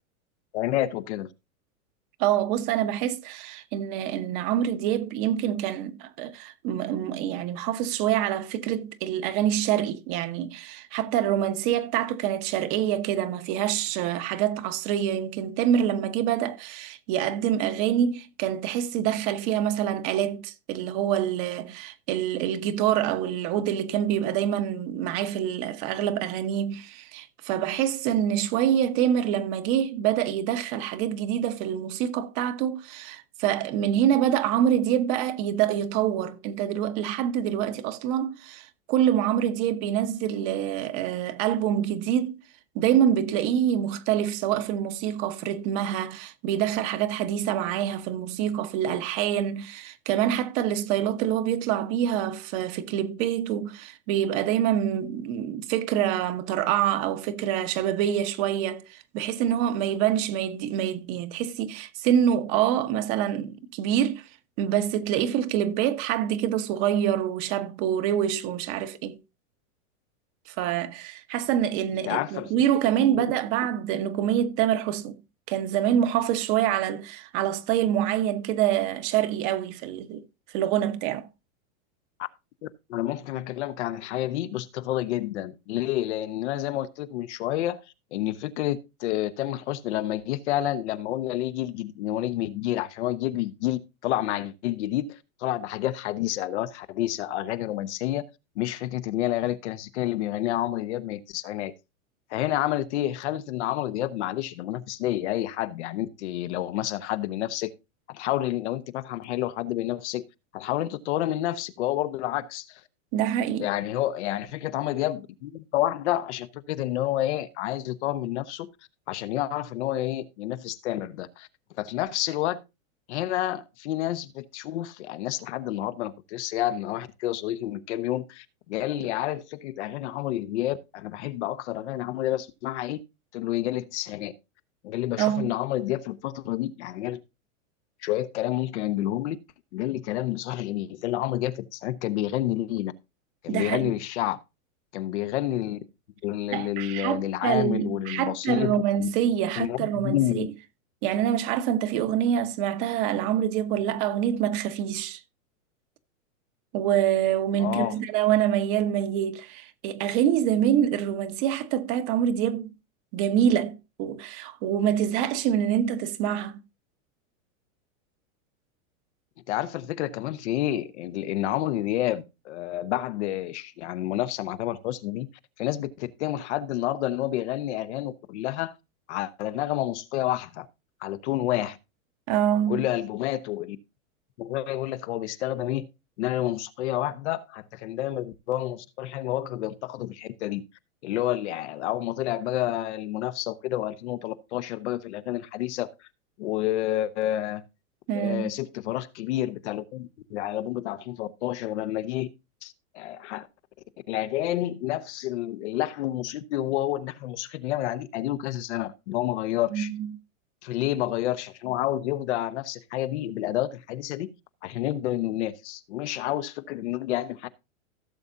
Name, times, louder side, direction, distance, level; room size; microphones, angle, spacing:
voice 1, 0.5-1.3 72.0-72.5 72.7-72.8 73.1-73.2 82.6-87.8 88.1-98.2 98.6-101.7 102.3-107.7 108.1-110.2 110.5-112.8 113.6-118.7 119.1-121.5 121.8-122.6 123.1-133.0 133.3-134.3 134.8-137.2 138.0-139.4 139.7-142.9 143.4-144.4 144.9-145.8 146.2-149.1 149.6-150.5 157.6-158.0 169.5-175.3 175.6-178.7 179.1-180.7 181.0-181.8 182.7-183.8 184.4-185.9 186.2-190.6 191.0-195.9 196.4-197.6 198.1-202.3 202.6-203.5 204.1-209.9 210.6-214.3 214.6-217.5, left 14 dB, 55° left, 0.9 m, -29 dB
voice 2, 2.2-42.4 42.7-64.3 64.6-69.2 70.5-75.2 75.5-80.2 80.5-81.3 113.1-113.7 135.2-135.5 143.5-143.9 146.5-150.5 151.0-155.2 156.7-162.7 163.1-166.6 182.3-182.8 198.1-198.5 209.7-210.1, right 10 dB, 35° right, 1.1 m, -26 dB
16.5 x 7.0 x 2.6 m
supercardioid pair, 150°, 42 cm